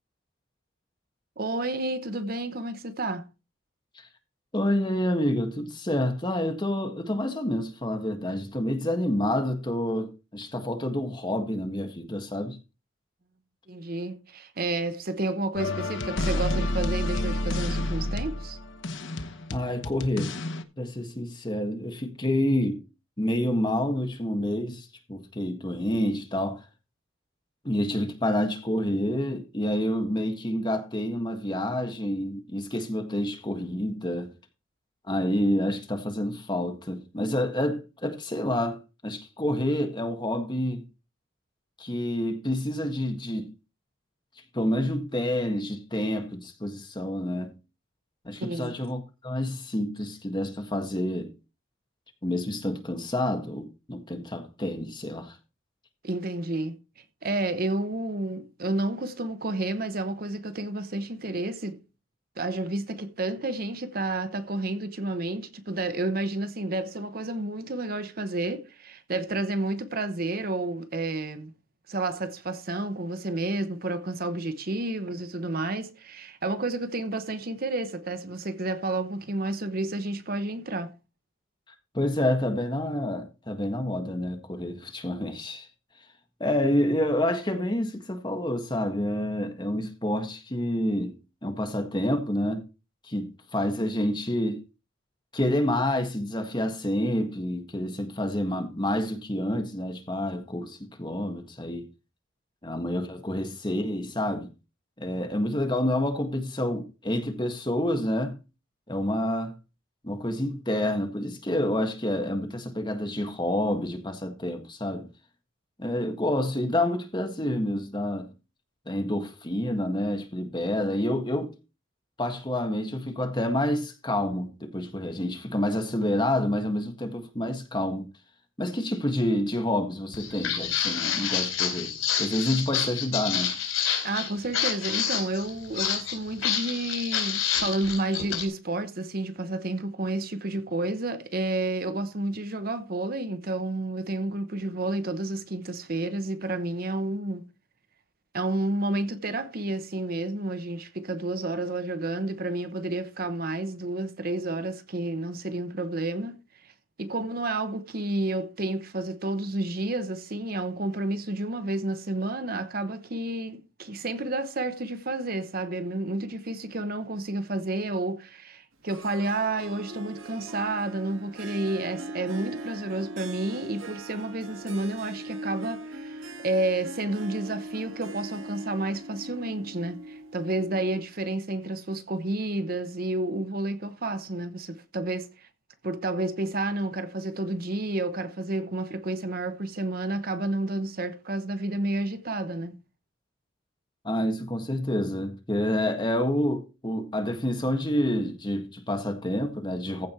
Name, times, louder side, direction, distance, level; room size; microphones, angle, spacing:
voice 1, 1.4-3.2 13.7-18.6 48.4-48.7 56.0-61.8 62.4-71.5 71.9-80.9 134.0-147.4 148.3-156.4 156.6-156.7 157.0-185.5 185.8-192.8, right 2 dB, 45° right, 0.9 m, -30 dB
voice 2, 4.5-12.6 19.5-20.3 20.8-22.8 23.2-26.6 27.6-34.3 35.1-40.8 41.8-43.5 44.5-47.5 48.2-51.3 52.2-55.4 81.9-85.7 86.4-92.6 93.1-94.6 95.3-101.9 102.6-104.5 105.0-108.3 108.9-109.6 110.0-115.1 115.8-118.3 118.8-121.5 122.2-128.1 128.6-133.5 194.0-200.1, left 1 dB, 20° left, 1.6 m, -28 dB
sound 1, 15.6-20.6, left 1 dB, 65° left, 1.0 m, -29 dB
Walk footsteps, 130.1-138.5, left 8 dB, 85° left, 3.9 m, -28 dB
Harp, 168.9-181.1, right 1 dB, 80° right, 1.9 m, -40 dB
15.0 x 5.1 x 4.5 m
head